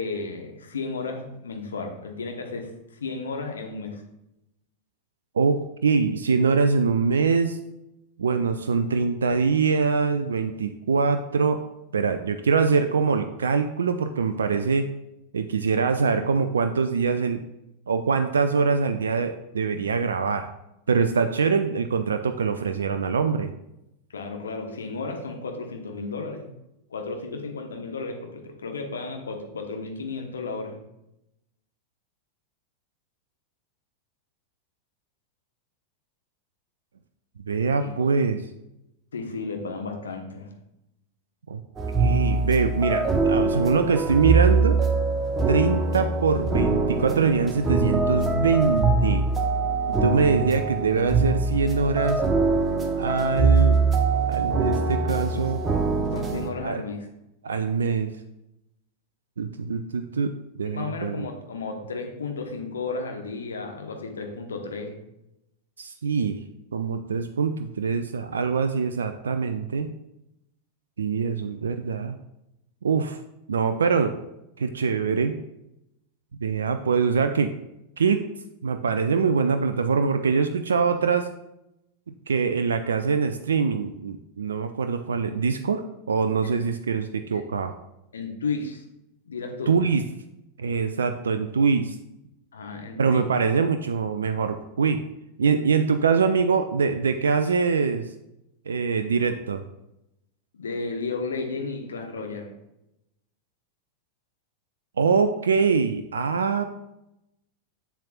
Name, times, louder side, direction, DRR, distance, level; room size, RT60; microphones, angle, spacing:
voice 1, 0.0-2.7 3.0-4.0 24.1-26.5 26.9-30.8 37.8-38.1 39.1-40.5 55.3-55.5 56.1-57.1 60.7-65.0 86.4-86.5 87.3-87.5 88.1-88.8 89.2-89.8 92.5-93.3 100.5-102.5, left 4 dB, 70° left, 3 dB, 1.0 m, -33 dB
voice 2, 5.4-7.6 8.2-11.6 11.9-14.9 15.3-17.4 17.9-20.5 20.9-23.5 37.5-38.4 41.5-41.6 42.0-44.8 45.5-49.3 49.9-52.2 53.0-53.8 54.3-55.6 56.6-56.8 57.4-58.1 59.4-60.3 60.6-61.3 65.8-66.4 66.7-69.9 71.0-72.2 72.8-73.2 73.5-74.2 74.6-75.3 76.4-77.5 78.0-78.2 78.6-81.3 82.3-85.8 86.1-87.7 89.7-90.0 90.6-92.0 93.0-95.0 95.4-98.1 98.7-99.6 105.0-106.6, right 5 dB, 70° right, 8 dB, 0.4 m, -23 dB
Jazz Background Music Loop, 41.8-56.5, right 3 dB, 20° right, 1.0 m, -23 dB
7.3 x 7.0 x 2.4 m, 0.87 s
figure-of-eight pair, 90°, 0 cm